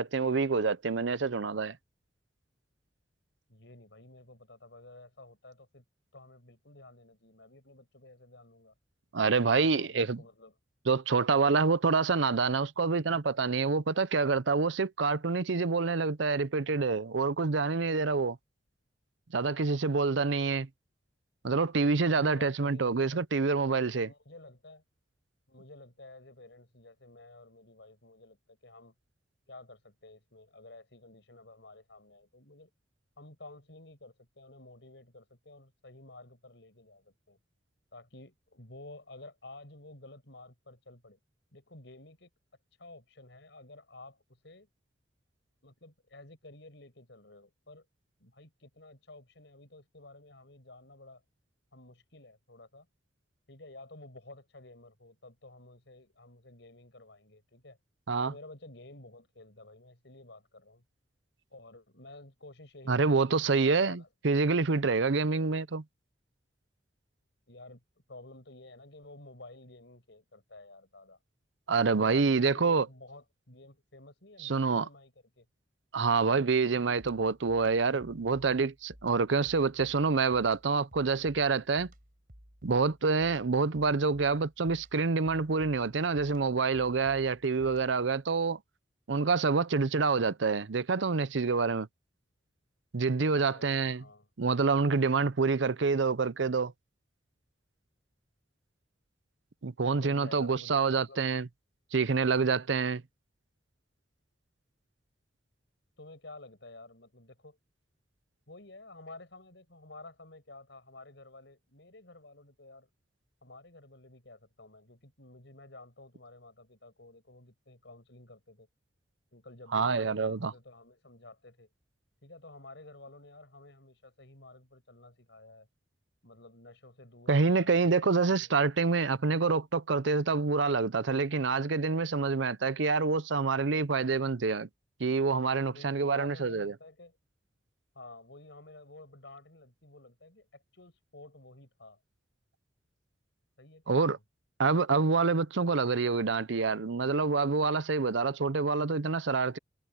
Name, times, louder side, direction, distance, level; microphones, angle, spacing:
voice 1, 0.0-1.8 9.1-10.2 10.9-18.4 19.3-20.7 21.4-24.1 58.1-58.3 62.9-65.8 71.7-72.9 74.4-74.8 75.9-81.9 82.6-88.6 89.1-91.9 92.9-94.0 94.4-96.7 99.6-101.5 101.9-103.0 119.7-120.5 127.3-134.7 135.0-136.7 143.9-144.2 144.6-149.6, right 4 dB, 80° right, 0.7 m, -27 dB
voice 2, 3.5-5.8 6.1-8.7 9.3-10.6 22.1-23.2 24.0-24.8 25.5-28.9 29.5-32.7 33.2-37.4 37.9-41.2 41.5-42.3 42.8-44.7 45.6-47.9 48.2-51.2 51.7-52.9 53.5-57.8 58.2-60.8 61.5-64.1 67.5-67.8 68.1-71.2 71.7-75.5 93.4-94.3 100.0-101.2 106.0-107.6 108.5-112.9 113.4-118.7 119.3-121.7 122.2-125.7 126.2-128.5 135.6-137.2 137.9-142.0 143.6-144.2, left 2 dB, 70° left, 5.6 m, -51 dB
sound 1, 77.0-88.1, equal, 50° right, 5.5 m, -56 dB
head